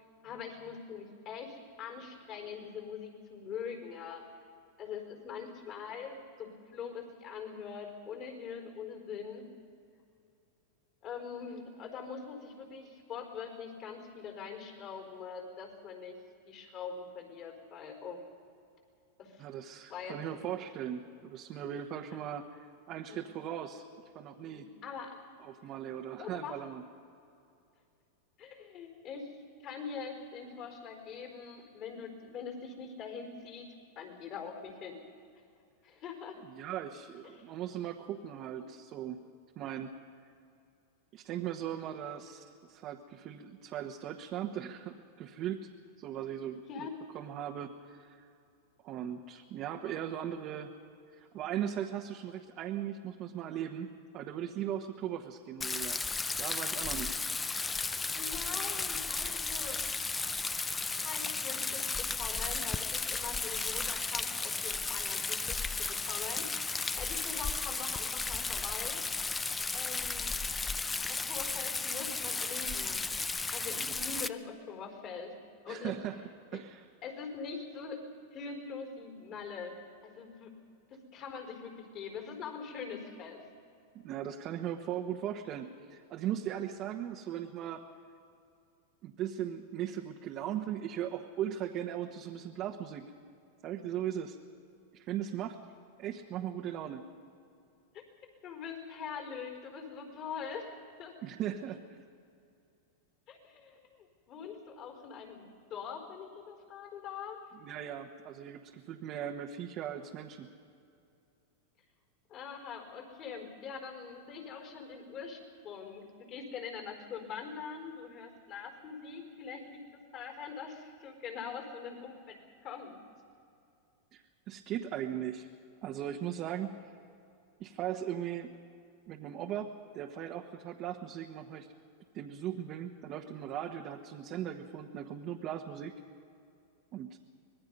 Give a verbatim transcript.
Aber ich musste mich echt anstrengen, diese Musik zu mögen, ja. Also es ist manchmal, so plump es sich anhört, ohne Hirn, ohne Sinn. Ähm, da muss man sich wirklich wortwörtlich ganz viele reinschrauben, äh, dass man nicht die Schrauben verliert, weil, oh, das Ja, das war kann ich mir jetzt. vorstellen. Du bist mir auf jeden Fall schon mal einen Schritt voraus. Ich war noch nie Aber, auf Malle oder oder was? Ballermann. Ich kann dir den Vorschlag geben, wenn du, wenn es dich nicht dahin zieht, dann geh da auch nicht hin. Ja, ich, man muss immer gucken halt so. Ich meine, ich denke mir so immer, dass es halt gefühlt ein zweites Deutschland, gefühlt, so was ich so Ja, mitbekommen habe. Und ja, aber eher so andere. Aber einerseits hast du schon recht, eigentlich muss man es mal erleben. Aber da würde ich lieber aufs Oktoberfest gehen, muss ich sagen. Da war ich auch noch nicht. nein, also keine Tipps bekommen, weil das ist immer so ein großer Kampf auf jeden Fall, an die Tipps zu bekommen. Bei diese Sachen kommt doch einfach mal vorbei. Ähm, Oktoberfest muss man erleben. Also ich liebe das Oktoberfest. Und es, es ist nicht so hilflos wie Malle. Also das kann man sich wirklich geben. Es ist auch ein schönes Fest. Ja, das kann ich mir vor, gut vorstellen. Also ich muss dir ehrlich sagen, so wenn ich mal ein bisschen nicht so gut gelaunt bin, ich höre auch ultra gerne ab und zu so ein bisschen Blasmusik. Sag ich dir, so ist es. Ich finde, es macht echt manchmal gute Laune. Du bist herrlich, du bist so toll. Wohnst du auch in einem Dorf, wenn ich dich das fragen darf? Ja, ja, also hier gibt es gefühlt mehr, mehr Viecher als Menschen. Aha, okay. Ja, dann sehe ich auch schon den Ursprung. Du gehst gerne in der Natur wandern, du hörst Blasmusik. Vielleicht liegt es daran, dass du genau aus so einem Umfeld kommst. Es geht eigentlich. Also ich muss sagen, ich fahre jetzt irgendwie mit meinem Opa, der feiert auch total Blasmusik. Und manchmal, wenn ich den besuchen bin, da läuft im Radio, der hat so einen Sender gefunden, da kommt nur Blasmusik. Und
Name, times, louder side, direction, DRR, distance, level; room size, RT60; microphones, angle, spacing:
voice 1, 0.0-4.4 4.8-9.4 11.0-16.2 16.4-18.2 19.2-19.4 19.9-20.5 23.1-23.2 24.5-25.2 26.2-26.6 28.4-33.7 34.0-35.0 35.8-36.4 37.2-37.5 38.6-38.7 46.7-46.9 58.1-59.8 61.0-69.0 69.7-70.3 71.1-73.0 73.5-75.3 75.6-75.9 76.5-76.6 77.0-78.0 78.3-79.7 80.0-80.6 80.9-83.4 97.9-101.1 103.3-107.4 112.3-122.4 122.6-123.0, left 6 dB, 40° left, 4 dB, 4.5 m, -43 dB
voice 2, 19.4-23.9 24.1-24.7 25.4-26.8 36.5-39.2 39.6-39.9 41.1-45.7 46.0-46.9 47.1-48.3 48.8-50.7 51.2-56.0 56.4-57.1 73.8-74.0 75.7-76.9 83.9-87.8 89.0-93.1 93.6-94.4 94.9-95.6 96.0-97.0 101.2-101.8 107.6-110.5 124.1-124.2 124.5-125.5 125.8-126.8 127.6-128.5 129.1-131.7 132.1-135.9 136.9-137.2, right 10 dB, 40° right, 1 dB, 1.2 m, -38 dB
Rain, 55.6-74.3, left 4 dB, 15° left, 0.6 m, -34 dB
25.0 x 19.5 x 5.4 m, 2.5 s
hypercardioid pair, 125°, 0 cm